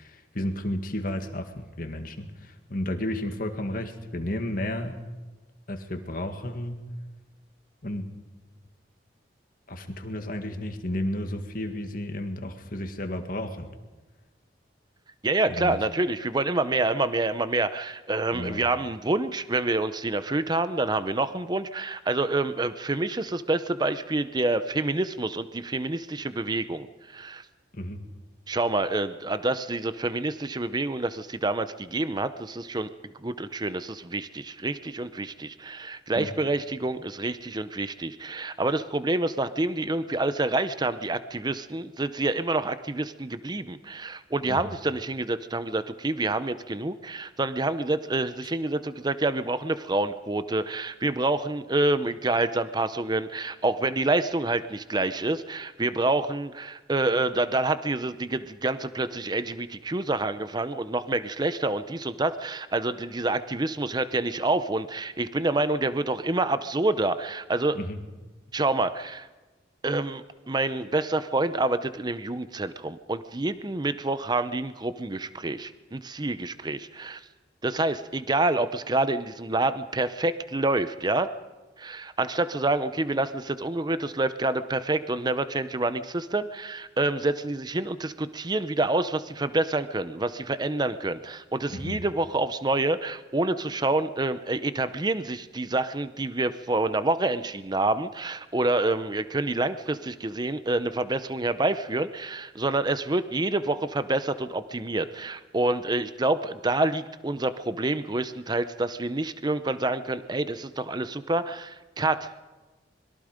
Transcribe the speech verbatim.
Wir sind primitiver als Affen, wir Menschen. Und da gebe ich ihm vollkommen recht. Wir nehmen mehr, als wir brauchen. Und Affen tun das eigentlich nicht. Die nehmen nur so viel, wie sie eben auch für sich selber brauchen. Ja, ja, klar, Und natürlich. Wir wollen immer mehr, immer mehr, immer mehr. Ähm, wir haben einen Wunsch, wenn wir uns den erfüllt haben, dann haben wir noch einen Wunsch. Also ähm, äh, für mich ist das beste Beispiel der Feminismus und die feministische Bewegung. mhm. Schau mal, äh, dass diese feministische Bewegung, dass es die damals gegeben hat, das ist schon gut und schön, das ist wichtig, richtig und wichtig. Gleichberechtigung ist richtig und wichtig. Aber das Problem ist, nachdem die irgendwie alles erreicht haben, die Aktivisten, sind sie ja immer noch Aktivisten geblieben. Und die haben sich dann nicht hingesetzt und haben gesagt, okay, wir haben jetzt genug, sondern die haben gesetzt, äh, sich hingesetzt und gesagt, ja, wir brauchen eine Frauenquote, wir brauchen ähm, Gehaltsanpassungen, auch wenn die Leistung halt nicht gleich ist. Wir brauchen, äh, dann, dann hat diese die, die ganze plötzlich L G B T Q-Sache angefangen und noch mehr Geschlechter und dies und das. Also die, dieser Aktivismus hört ja nicht auf. Und ich bin der Meinung, der wird auch immer absurder. Also Mhm. schau mal. Ähm, mein bester Freund arbeitet in einem Jugendzentrum und jeden Mittwoch haben die ein Gruppengespräch, ein Zielgespräch. Das heißt, egal, ob es gerade in diesem Laden perfekt läuft, ja, anstatt zu sagen, okay, wir lassen es jetzt ungerührt, das läuft gerade perfekt und never change a running system, ähm, setzen die sich hin und diskutieren wieder aus, was sie verbessern können, was sie verändern können. Und das jede Woche aufs Neue, ohne zu schauen, ähm, äh, etablieren sich die Sachen, die wir vor einer Woche entschieden haben, oder ähm, können die langfristig gesehen äh, eine Verbesserung herbeiführen, sondern es wird jede Woche verbessert und optimiert. Und äh, ich glaube, da liegt unser Problem größtenteils, dass wir nicht irgendwann sagen können, ey, das ist doch alles super, Cut.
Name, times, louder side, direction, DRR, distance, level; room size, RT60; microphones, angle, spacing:
voice 1, 0.0-5.0 5.7-6.8 7.8-8.1 9.7-13.7 15.5-15.8 18.3-18.6 27.7-28.0 36.2-36.3 44.5-44.7 67.7-68.0 91.7-92.0, left 1 dB, 50° left, 6 dB, 2.0 m, -32 dB
voice 2, 15.2-27.4 28.5-67.8 68.5-69.3 69.8-77.2 77.6-81.3 81.8-112.3, right 2 dB, 25° right, 12 dB, 0.7 m, -27 dB
26.0 x 22.0 x 5.2 m, 1.2 s
head